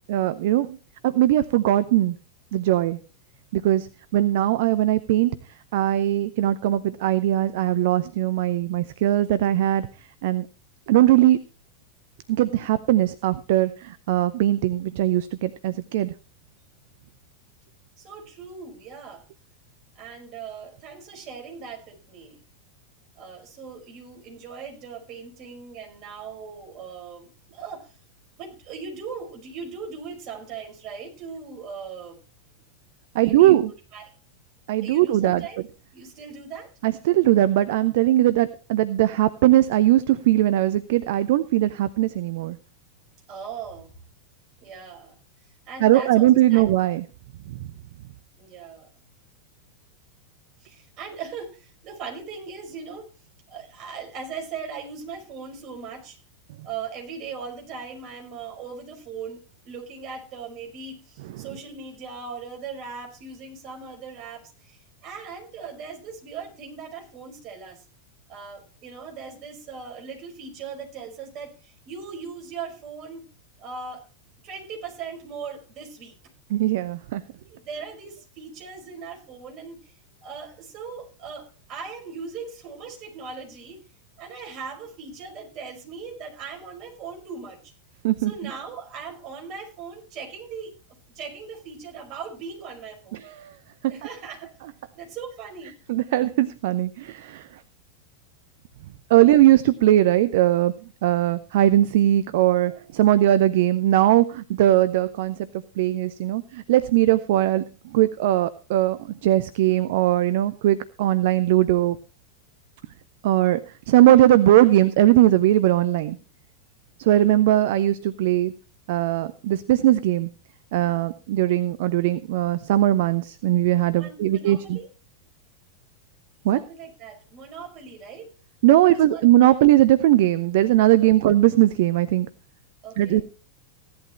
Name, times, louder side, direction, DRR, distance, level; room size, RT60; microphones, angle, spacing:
voice 1, 0.1-0.8 1.0-2.2 2.5-3.0 3.5-3.9 4.1-5.3 5.7-9.9 10.2-10.5 10.9-11.4 12.3-16.1 33.1-33.7 34.7-35.4 36.8-42.6 45.8-47.0 47.5-47.6 76.5-77.2 88.0-88.5 93.2-93.5 95.9-97.5 99.1-100.7 101.0-105.5 105.8-112.0 113.2-113.6 113.9-116.2 117.0-118.5 118.9-120.3 120.7-124.8 126.4-126.6 128.6-132.3 133.0-133.2, right 14 dB, 55° right, 14 dB, 0.6 m, -19 dB
voice 2, 18.0-19.3 20.0-22.4 23.2-27.9 28.4-32.2 33.2-34.1 34.8-35.6 35.9-36.7 43.3-43.9 44.6-45.1 45.7-46.7 48.4-48.9 50.6-53.1 53.5-56.2 56.6-67.8 68.3-73.3 73.6-74.1 74.4-76.1 77.5-79.9 80.2-83.8 84.2-87.7 88.2-90.7 91.1-93.3 93.9-94.6 95.0-95.7 123.9-124.9 126.5-128.3 128.8-129.2 131.0-131.1 132.8-133.2, right 5 dB, 35° right, 1 dB, 5.2 m, -39 dB
16.0 x 11.5 x 3.1 m, 0.34 s
figure-of-eight pair, 90°, 0 cm